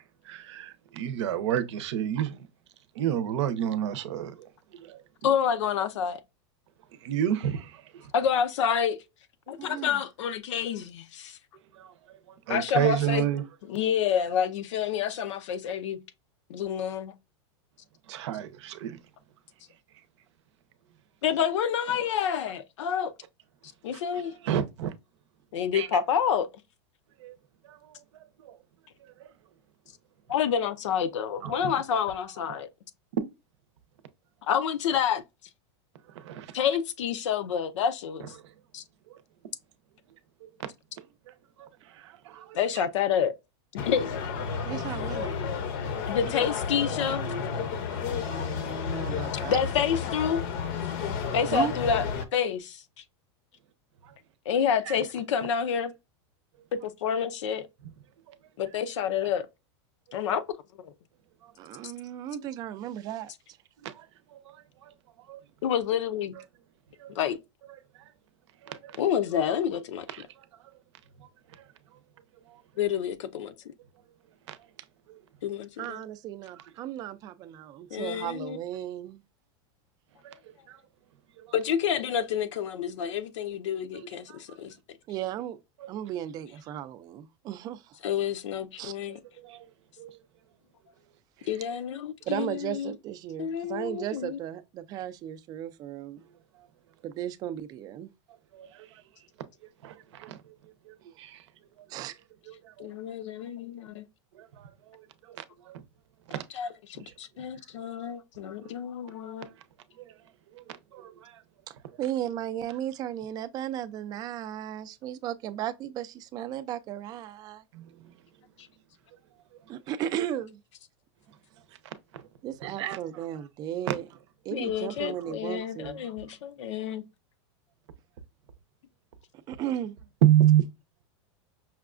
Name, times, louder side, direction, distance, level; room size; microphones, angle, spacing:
voice 1, 0.3-2.5 3.0-5.0 7.0-8.1 11.7-11.9 12.5-13.4 18.1-19.0 24.1-24.9 25.7-25.9 27.2-27.3 27.7-27.8 28.4-28.6 29.2-29.3 31.4-31.7 33.2-33.3 36.1-36.5 40.4-40.5 41.3-41.4 41.6-42.8 47.9-48.0 54.0-54.1 54.9-55.0 61.4-61.5 63.8-64.1 64.3-64.6 64.8-64.9 65.3-65.4 67.0-67.1 68.6-69.0 70.1-70.2 72.5-72.6 74.5-74.6 80.2-80.4 80.7-80.8 81.4-81.5 84.0-84.4 89.4-89.6 90.0-90.2 96.6-96.7 98.5-99.0 99.8-100.4 100.9-101.4 102.6-102.7 104.3-104.7 105.3-105.8 106.3-106.4 110.0-110.1 110.5-111.4 117.7-117.9 122.1-122.2 122.6-123.0 123.9-124.0 130.2-130.6, right 11 dB, 70° right, 0.6 m, -30 dB
voice 2, 5.2-6.2 8.1-9.0 9.5-11.4 12.5-13.3 13.7-16.0 16.5-17.1 21.2-23.1 23.8-24.3 25.5-26.5 30.3-32.7 34.5-35.2 36.5-38.3 38.7-38.8 42.5-43.3 43.7-44.1 46.1-47.2 49.3-50.4 51.3-52.0 52.3-52.8 54.5-55.9 56.7-57.7 58.6-59.5 60.1-60.4 60.8-60.9 61.8-61.9 65.6-66.3 67.1-67.4 69.0-70.1 72.8-73.5 75.4-76.0 77.9-78.6 81.5-84.7 88.0-89.2 91.5-92.9 93.4-94.4 102.8-104.0 106.5-109.5 124.5-127.0, left 8 dB, 85° left, 0.6 m, -28 dB
voice 3, 9.6-10.0 44.7-45.4 48.0-49.6 51.5-51.7 61.6-63.3 75.8-79.2 85.1-85.6 85.9-88.0 88.8-88.9 92.3-96.2 97.0-98.1 101.9-102.2 111.7-117.6 119.7-120.6 122.4-124.0 124.4-126.1 129.5-130.0, right 11 dB, 25° right, 0.4 m, -35 dB
sound 1, 43.8-52.3, left 6 dB, 50° left, 0.7 m, -32 dB
5.7 x 2.2 x 2.4 m
supercardioid pair, 155°, 15 cm